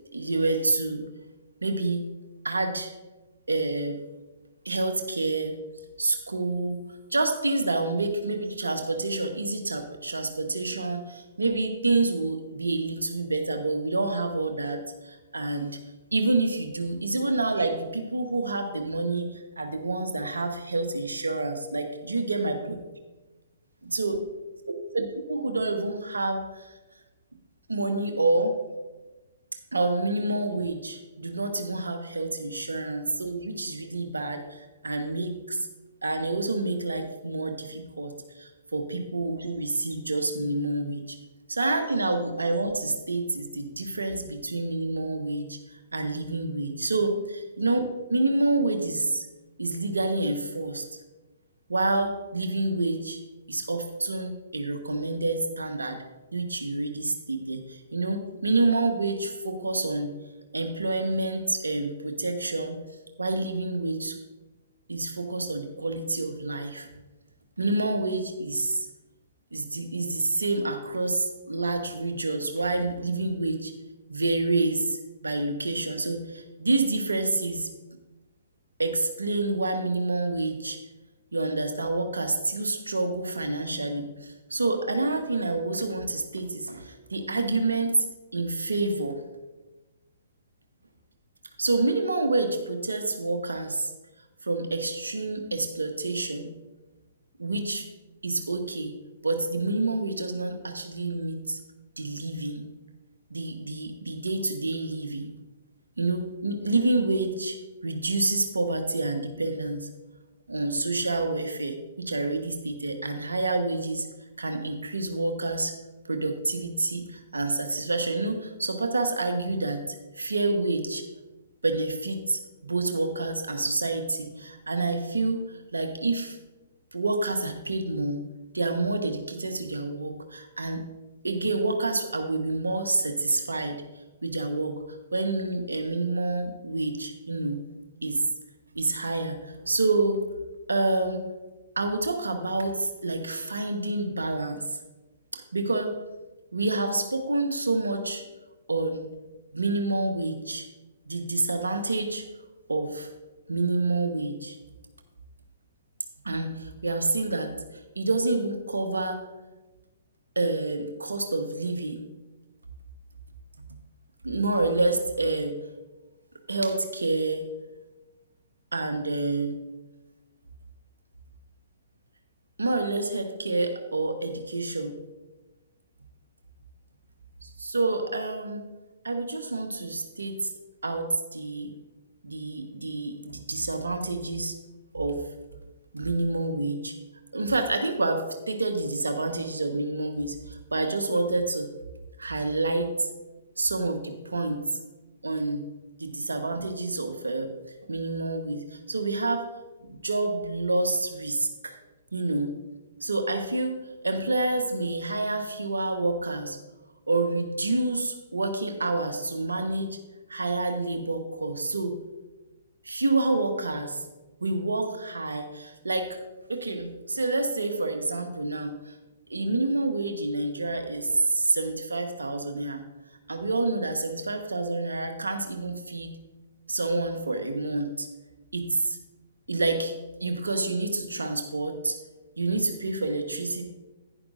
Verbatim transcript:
If they were to maybe add uh, healthcare, school, just things that will make maybe transportation easy, tra- transportation, maybe things will be a little bit better, but we don't have all that. And even if you do, it's even now like the people who have the money are the ones that have health insurance. Like, do you get my point? So, so the people who don't even have money or our minimum wage do not even have health insurance, so which is really bad and makes and it also make life more difficult for people who receive just minimum wage. So another thing I, would- I want to state is the difference between minimum wage and living wage. So you know, minimum wage is is legally enforced, while living wage is often a recommended standard, which you already stated. You know, minimum wage focus on employment um, protection, while living wage is focused on the quality of life. Minimum wage is is the is the same across large regions, while living wage varies by location. So these differences explain why minimum wage, you understand, workers still struggle financially. So another thing I also want to state is the argument in favor. So minimum wage protects workers from extreme exploitation, which is okay, but the minimum wage does not actually meet the living, the the the day-to-day living. You know, m- living wage reduces poverty and dependence on social welfare, which I already stated, and higher wages can increase workers' productivity and satisfaction. You know, supporters argue that fair wage benefits both workers and society, and I feel like if workers are paid more, they are more dedicated to their work, and again, workers are- will be more satisfied with their work when minim- eh, minimum wage, you know, is is higher. So um I will talk about like finding balance, because we have spoken so much on minimum wage, the disadvantage of minimum wage, and we have seen that it doesn't even cover um cost of living, more or less um healthcare and um more or less healthcare or education. So um, I would just want to state out the the the, the disadvantages of minimum wage. In fact, I think we have stated the disadvantages of minimum wage, but I just wanted to highlight some of the points on the disadvantages of um, minimum wage. So we have job loss risk, you know. So I feel employers may hire fewer workers or reduce working hours to manage higher labor costs. So fewer workers will work high. Like, okay, so let's say for example now, a minimum wage in Nigeria is seventy-five thousand naira, and we all know that seventy-five thousand naira can't even feed someone for a month. It's like you, because you need to transport, you need to pay for electricity,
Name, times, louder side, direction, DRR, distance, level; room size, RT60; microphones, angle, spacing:
voice 1, 0.1-1.0 1.6-2.1 2.4-2.9 3.5-4.0 4.6-5.6 6.0-6.8 7.1-15.8 16.1-22.8 23.8-24.2 24.7-26.8 27.7-28.6 29.7-35.7 36.0-41.2 41.5-45.6 45.9-49.3 49.6-50.9 51.7-53.2 53.5-56.0 56.3-60.1 60.5-62.8 63.2-64.2 64.9-66.9 67.6-68.9 69.5-73.7 74.1-77.7 78.8-80.8 81.3-88.0 88.3-89.2 91.6-93.9 94.4-96.5 97.4-97.9 98.2-98.9 99.2-101.6 102.0-102.7 103.3-105.3 106.0-109.9 110.5-114.1 114.4-115.7 116.1-121.1 121.6-126.4 126.9-128.2 128.5-130.9 131.2-133.8 134.2-134.8 135.1-137.6 138.0-138.2 138.7-140.3 140.7-141.3 141.8-144.6 145.3-146.0 146.5-148.2 148.7-149.1 149.5-150.7 151.1-152.2 152.7-153.1 153.5-154.6 156.2-159.3 160.4-162.0 164.2-165.6 166.5-167.5 168.7-169.6 172.6-175.0 177.4-178.6 179.0-180.5 180.8-181.7 182.2-184.6 184.9-185.2 185.9-187.0 187.3-191.7 192.2-193.1 193.6-194.6 195.2-195.7 196.0-197.5 197.9-199.5 199.8-201.8 202.1-202.6 203.0-206.6 207.1-210.0 210.3-212.0 212.8-214.0 214.4-216.2 216.5-218.9 219.3-222.8 223.3-226.1 226.7-228.1 228.5-229.0 229.5-232.0 232.4-233.7, right 2 dB, 75° right, 6 dB, 1.1 m, -28 dB
11.0 x 9.9 x 2.6 m, 1.1 s
figure-of-eight pair, 120°, 0 cm